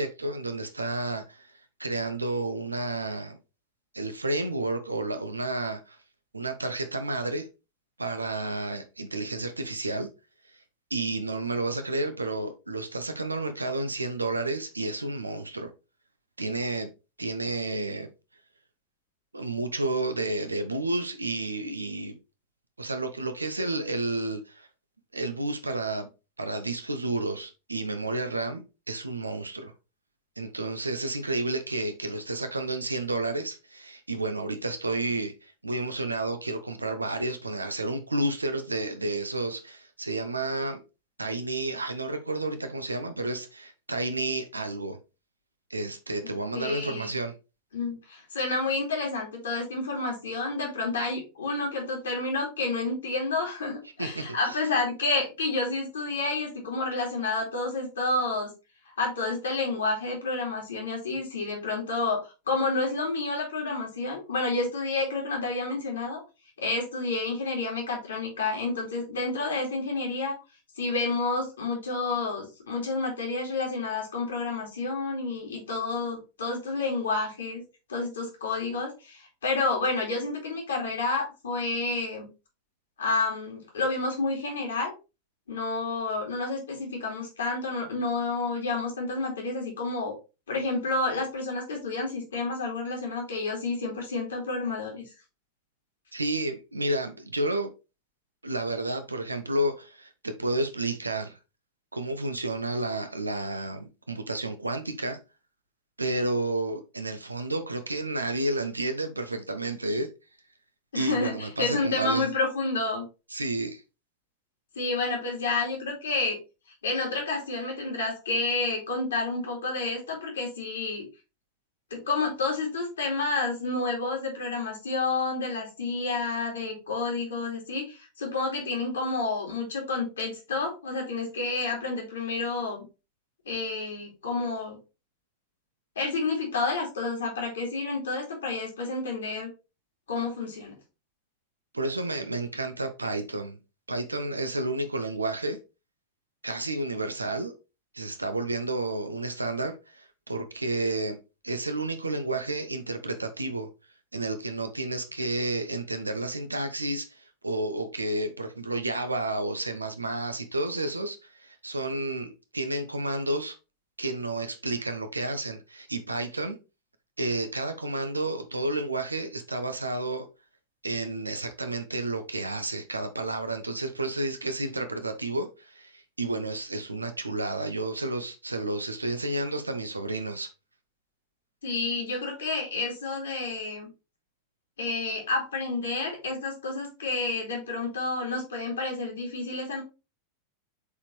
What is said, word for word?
proyecto en donde está creando una, el framework o la, una, una tarjeta madre para inteligencia artificial. Y no me lo vas a creer, pero lo está sacando al mercado en cien dólares y es un monstruo. Tiene, tiene mucho de, de bus y, y, o sea, lo, lo que es el, el, el bus para, para discos duros y memoria RAM es un monstruo. Entonces es increíble que, que lo esté sacando en cien dólares. Y bueno, ahorita estoy muy emocionado, quiero comprar varios, poner, hacer un clúster de, de esos. Se llama Tiny, ay, no recuerdo ahorita cómo se llama, pero es Tiny algo. Este, te voy a mandar sí. la información. Suena muy interesante toda esta información. De pronto hay uno que otro término que no entiendo, a pesar que, que yo sí estudié y estoy como relacionada a todos estos, a todo este lenguaje de programación y así. Sí, de pronto, como no es lo mío la programación, bueno, yo estudié, creo que no te había mencionado, estudié ingeniería mecatrónica, entonces dentro de esa ingeniería sí vemos muchos, muchas materias relacionadas con programación y, y todo, todos estos lenguajes, todos estos códigos, pero bueno, yo siento que en mi carrera fue, um, lo vimos muy general, no, no nos especificamos tanto, no, no llevamos tantas materias así como, por ejemplo, las personas que estudian sistemas, algo relacionado, que ellos sí, cien por ciento programadores. Sí, mira, yo la verdad, por ejemplo, te puedo explicar cómo funciona la, la computación cuántica, pero en el fondo creo que nadie la entiende perfectamente, ¿eh? Y, bueno, es un tema muy profundo. Sí. Sí, bueno, pues ya yo creo que en otra ocasión me tendrás que contar un poco de esto, porque sí, como todos estos temas nuevos de programación, de la C I A, de códigos, así, supongo que tienen como mucho contexto, o sea, tienes que aprender primero eh, como el significado de las cosas, o sea, para qué sirven todo esto, para ya después entender cómo funcionan. Por eso me, me encanta Python. Python es el único lenguaje casi universal que se está volviendo un estándar porque es el único lenguaje interpretativo en el que no tienes que entender la sintaxis o, o que, por ejemplo, Java o C más más y todos esos son, tienen comandos que no explican lo que hacen. Y Python, eh, cada comando, todo el lenguaje está basado en exactamente lo que hace cada palabra. Entonces, por eso es que es interpretativo. Y bueno, es, es una chulada. Yo se los, se los estoy enseñando hasta a mis sobrinos. Sí, yo creo que eso de eh, aprender estas cosas que de pronto nos pueden parecer difíciles a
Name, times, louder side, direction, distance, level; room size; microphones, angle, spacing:
voice 1, 0.0-1.5 1.8-3.4 3.9-6.0 6.3-7.5 8.0-10.1 10.9-15.7 16.4-16.9 17.2-18.1 19.3-22.2 22.8-24.7 25.1-26.1 26.4-29.7 30.4-40.8 41.2-45.0 45.7-47.3 54.0-54.6 96.1-97.7 98.4-101.4 101.9-105.2 106.0-110.1 110.9-112.3 113.3-113.8 141.7-143.6 143.9-145.6 146.4-147.5 147.9-151.2 151.4-153.7 154.1-163.6 164.0-166.6 167.2-170.3 170.8-180.5, right 2 dB, 80° right, 0.8 m, -31 dB
voice 2, 46.5-47.1 47.7-58.5 59.0-66.2 66.6-70.3 70.8-77.6 77.9-82.3 83.0-84.9 85.5-90.1 90.5-95.0 110.9-113.0 114.7-116.4 116.8-121.0 121.9-132.8 133.5-134.8 136.0-139.5 140.1-140.7 181.6-183.9 184.8-189.8, left 3 dB, 65° left, 2.9 m, -30 dB
7.2 x 4.2 x 3.2 m
figure-of-eight pair, 90°, 0 cm